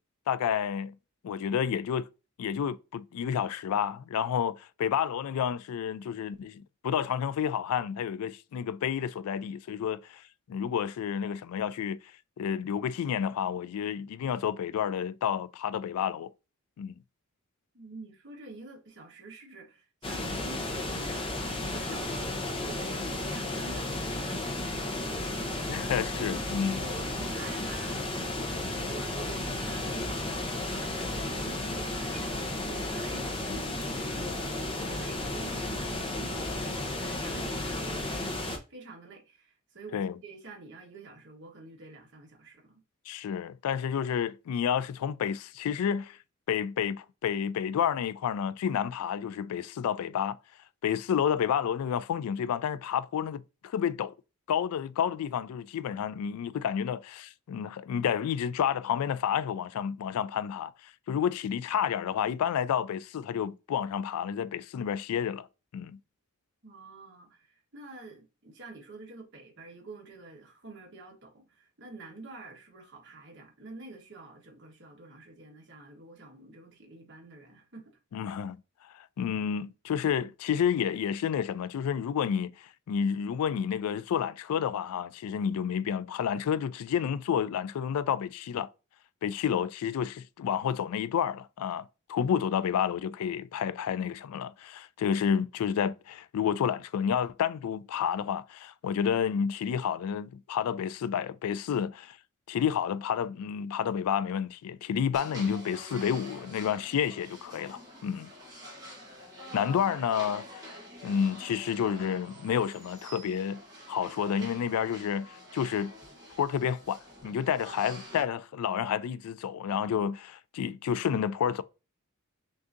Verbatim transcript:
大概我觉得也就也就不一个小时吧。然后北八楼那地方是就是不到长城非好汉，它有一个那个碑的所在地，所以说如果是那个什么要去呃留个纪念的话，我觉得一定要走北段的，到爬到北八楼。嗯。你说这一个小时是指像你说的这个一个小时就可以去的那两个什么长城遗址吗？是。嗯。那也蛮长的。如果说我们可以呃整体的去一天，可以去走这一个景点的话，那这样一趟会非常的累，所以我估对。计像你要一个小时，我可能就得两三个小时了。是，但是就是你要是从北四，其实北北北北段那一块儿呢，最难爬的就是北四到北八，北四楼到北八楼那个风景最棒，但是爬坡那个特别陡，高的高的地方就是基本上你你会感觉到，嗯，你得一直抓着旁边的扶手往上往上攀爬，就如果体力差点儿的话，一般来到北四他就不往上爬了，在北四那边歇着了。嗯。哦，那像你说的这个北边儿，一共这个后面儿比较陡，那南段儿是不是好爬一点儿？那那个需要整个需要多长时间呢？像如果像我们这种体力一般的人，嗯嗯，就是其实也也是那什么，就是如果你你如果你那个坐缆车的话哈，其实你就没必要，缆车就直接能坐缆车能到到北七了，北七楼其实就是往后走那一段儿了啊，徒步走到北八楼就可以拍拍那个什么了。这个是就是在如果坐缆车，你要单独爬的话，我觉得你体力好的爬到北四百北四。体力好的爬到嗯爬到北八没问题，体力一般的你就北四北五那地方歇一歇就可以了。嗯。南段呢，嗯，其实就是没有什么特别好说的，因为那边就是就是坡特别缓，你就带着孩子带着老人孩子一直走，然后就就就顺着那坡走。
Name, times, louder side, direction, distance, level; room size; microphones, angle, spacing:
voice 1, 0.3-1.0 1.2-2.1 2.4-10.2 10.5-12.0 12.4-16.3 16.8-16.9 25.7-26.8 39.9-40.2 43.1-46.2 46.5-50.4 50.8-54.1 54.5-60.7 61.1-65.5 65.7-66.0 78.1-78.6 78.9-88.7 89.2-102.2 102.5-108.3 109.5-110.7 111.0-113.6 113.9-115.9 116.4-121.6, left 8 dB, 80° left, 0.3 m, -30 dB
voice 2, 17.7-25.9 26.2-28.0 28.6-38.4 38.7-42.8 66.6-77.9 78.2-78.3, right 2 dB, 55° right, 1.3 m, -48 dB
sound 1, 20.0-38.6, left 1 dB, 25° left, 0.7 m, -33 dB
sound 2, 105.1-118.2, left 1 dB, 15° right, 1.1 m, -47 dB
6.0 x 2.6 x 2.6 m
head